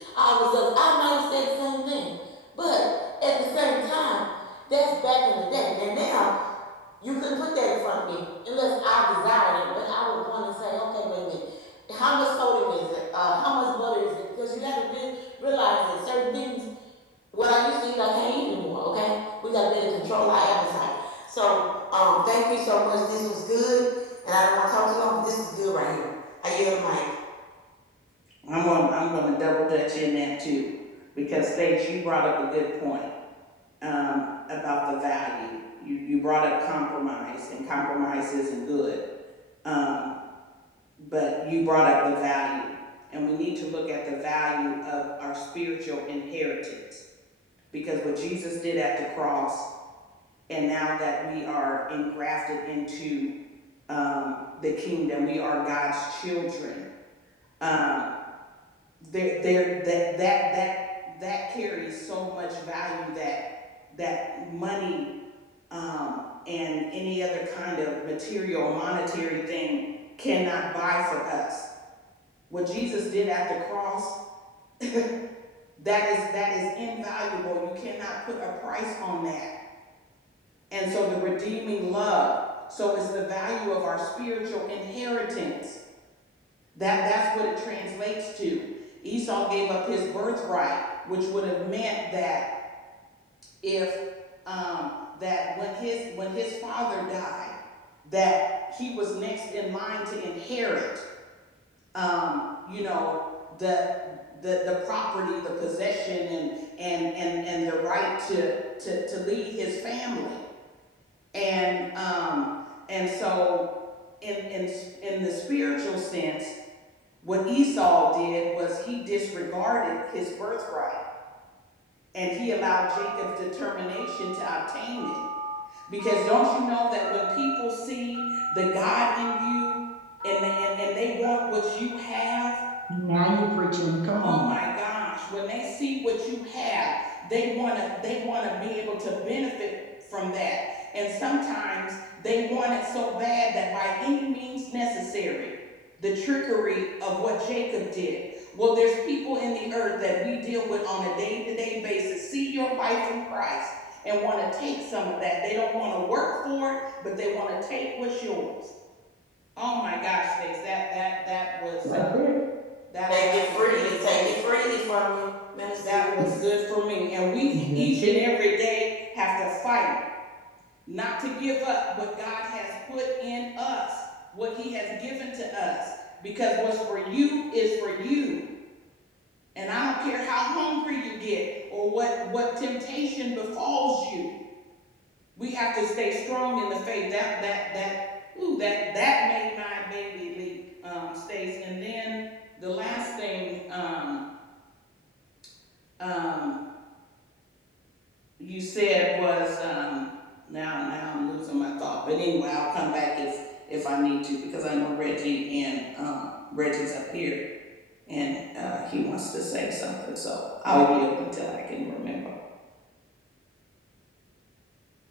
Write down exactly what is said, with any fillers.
our results. I might have said the same thing, but at the same time, that's back in the day. And now, you couldn't put that in front of me unless I desired it, but I would want to say, okay, wait a minute, how much sodium is it? Uh, how much butter is it? Because you have to re- realize that certain things, what I used to eat, I can't eat anymore, okay? We got to be able to control our appetite. So, um, thank you so much. This was good, and I don't want to talk too long, but this is good right here. I yield the mic. I'm going I'm going to double dutch in that too, because Stage, you brought up a good point um, about the value. You, you brought up compromise, and compromise isn't good. Um, but you brought up the value, and we need to look at the value of our spiritual inheritance, because what Jesus did at the cross, and now that we are engrafted into um, the kingdom, we are God's children. Um, there, there, that that that that carries so much value that that money. Um, and any other kind of material, monetary thing cannot buy for us. What Jesus did at the cross, that is that is invaluable. You cannot put a price on that. And so the redeeming love, so it's the value of our spiritual inheritance. That, that's what it translates to. Esau gave up his birthright, which would have meant that if um, that when his when his father died, that he was next in line to inherit, um, you know, the the the property, the possession, and and and and the right to to to lead his family, and um, and so in in in the spiritual sense, what Esau did was he disregarded his birthright. And he allowed Jacob's determination to obtain it. Because don't you know that when people see the God in you and, and, and they want what you have? Now you're preaching. Come on. Oh my gosh. When they see what you have, they want to they want to be able to benefit from that. And sometimes they want it so bad that by any means necessary, the trickery of what Jacob did. Well, there's people in the earth that we deal with on a day-to-day basis, see your life in Christ, and want to take some of that. They don't want to work for it, but they want to take what's yours. Oh my gosh, Stace, that that that was uh, that take it freely, take it freely from you. That was good for me, and we mm-hmm. each and every day have to fight, not to give up what God has put in us, what He has given to us. Because what's for you is for you. And I don't care how hungry you get or what, what temptation befalls you. We have to stay strong in the faith. That that that ooh, that that made my baby leap, um, Stace. And then the last thing, um, um, you said was um, now now I'm losing my thought. But anyway, I'll come back if. if I need to, because I know Reggie and um, Reggie's up here, and uh, he wants to say something, so I'll yield until I can remember.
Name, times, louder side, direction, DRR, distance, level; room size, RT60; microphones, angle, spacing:
voice 1, 0.0-2.1 2.5-2.9 3.2-4.2 4.7-6.3 7.0-16.6 17.3-19.2 19.4-26.1 26.4-27.1 163.1-165.3 165.5-166.3, left 1 dB, 25° left, -5 dB, 0.6 m, -24 dB
voice 2, 28.4-30.7 31.1-33.1 33.8-39.0 39.6-40.1 41.0-42.7 43.1-46.8 47.7-49.6 50.5-53.3 53.9-56.8 57.6-58.1 59.0-60.7 61.1-63.4 63.9-65.1 65.7-66.2 66.5-69.8 70.2-71.6 72.5-74.1 74.8-75.0 75.8-79.5 80.7-82.3 82.7-85.7 86.7-88.6 89.0-90.8 91.0-92.4 93.6-93.9 94.5-97.5 98.0-98.4 98.7-100.8 101.9-103.2 103.5-106.5 106.8-108.5 108.8-110.4 111.3-112.5 112.9-113.6 114.2-116.5 117.2-120.9 122.1-125.2 125.9-129.8 130.2-132.5 134.2-136.9 137.2-139.7 140.1-140.6 140.9-145.5 146.0-153.7 154.0-156.7 157.0-158.5 159.6-162.1 162.9-163.4 163.7-164.3 165.8-168.9 169.1-169.9 170.9-174.0 174.3-175.9 176.2-178.4 179.6-181.4 181.7-184.3 185.4-187.9 188.3-190.6 190.8-192.2 192.6-194.2 196.0-196.5 198.4-200.1 200.5-203.3 203.7-207.4 208.1-212.3, left 1 dB, ahead, -9 dB, 0.9 m, -28 dB
Telephone, 122.9-123.4 123.9-124.5 125.0-125.6 126.0-126.6 127.0-127.6 128.1-128.7 129.2-129.7 130.2-130.7 131.2-131.7 132.1-132.7 133.1-133.7 134.1-134.7, right 2 dB, 30° right, 0.9 m, -31 dB
voice 3, 132.9-134.5 161.8-162.4 167.5-168.2, right 2 dB, 75° right, -2 dB, 0.6 m, -25 dB
5.1 x 2.3 x 2.3 m, 1.4 s
head